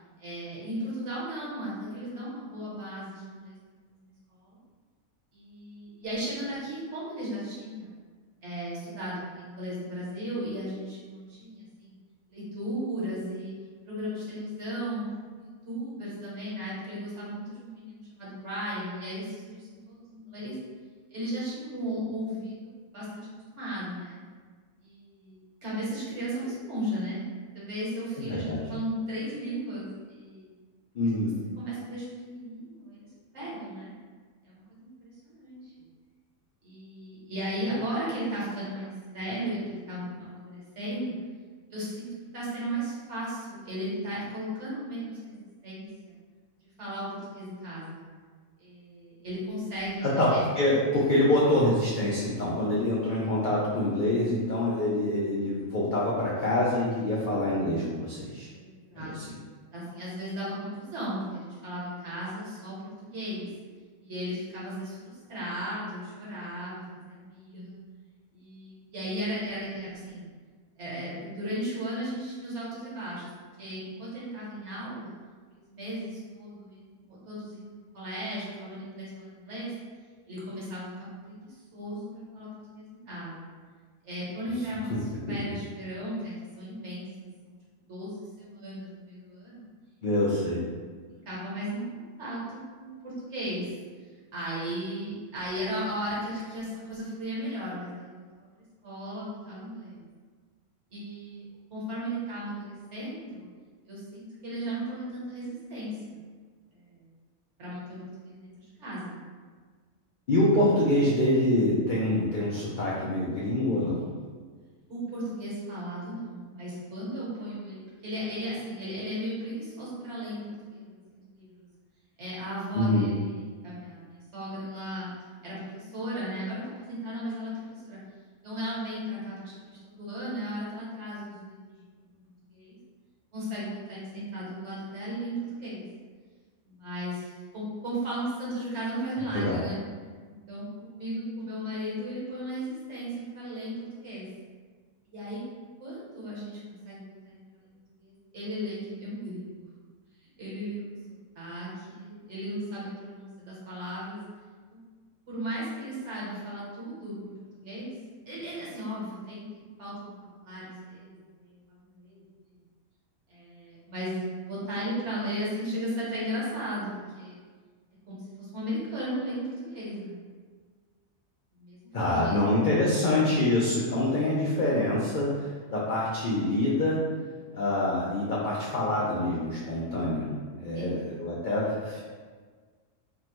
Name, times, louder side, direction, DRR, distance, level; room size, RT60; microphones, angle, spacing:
voice 1, 0.2-3.6 3.8-4.6 5.3-7.9 8.4-11.9 12.3-13.6 13.8-15.1 15.4-20.5 21.1-23.3 23.5-24.2 24.8-27.2 27.5-30.5 31.6-33.1 33.3-33.9 34.4-35.7 36.6-41.1 41.7-46.1 46.8-48.0 48.6-50.4 58.5-59.4 59.7-63.5 64.0-67.8 68.3-70.3 70.8-73.3 73.6-75.1 75.5-79.7 80.3-80.9 81.2-83.5 84.0-87.1 87.4-87.6 87.9-89.7 91.3-93.7 94.3-100.0 100.9-101.4 101.7-103.5 103.9-106.2 106.7-107.0 107.6-109.2 114.9-121.7 122.2-125.1 125.4-128.0 128.4-131.8 132.1-132.2 132.5-132.8 133.3-135.8 136.6-139.8 140.3-144.3 145.1-145.4 145.8-147.7 148.0-149.7 150.4-150.8 151.3-154.2 154.7-154.8 155.3-158.0 158.3-162.2 163.3-167.4 168.1-170.2 171.5-172.8 180.7-181.1, equal, 60° right, -7 dB, 1.3 m, -36 dB
voice 2, 28.3-28.6 30.9-31.4 50.0-58.5 59.0-59.3 85.3-85.4 90.0-90.6 110.3-114.1 122.7-123.1 139.3-139.6 171.9-177.0 177.5-182.0, left 1 dB, 80° left, -6 dB, 0.4 m, -26 dB
3.6 x 2.0 x 2.9 m, 1.5 s
omnidirectional pair, 1.4 m